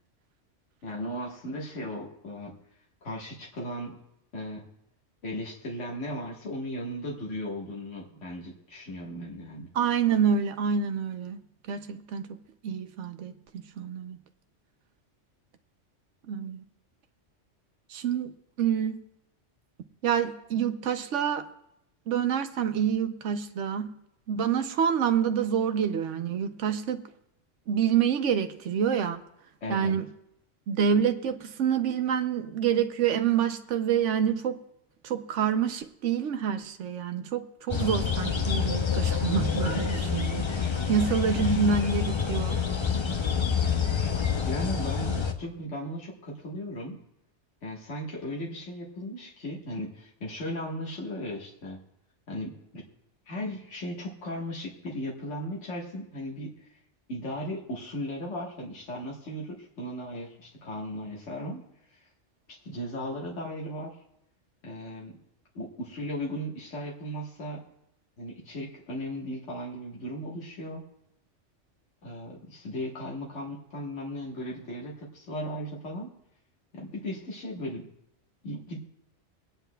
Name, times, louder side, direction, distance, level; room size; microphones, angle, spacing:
voice 1, 0.8-2.5 3.0-4.0 4.3-4.6 5.2-9.7 29.6-29.9 44.5-47.0 47.6-51.8 52.3-52.8 53.3-56.5 57.1-61.6 61.9-62.0 62.6-64.0 64.6-65.2 65.5-67.6 68.2-70.8 72.0-76.1 76.7-77.8 78.4-78.8, equal, 75° left, 1.8 m, -36 dB
voice 2, 9.7-11.4 11.7-13.3 13.8-14.2 16.3-16.6 17.9-18.3 18.6-19.0 20.0-21.4 22.1-23.9 24.3-27.0 27.7-29.2 29.7-30.1 30.7-34.6 35.0-40.4 40.9-42.6, right 7 dB, 80° right, 1.0 m, -27 dB
sound 1, 37.7-45.3, left 6 dB, 30° left, 0.6 m, -27 dB
24.0 x 9.0 x 2.3 m
omnidirectional pair, 1.2 m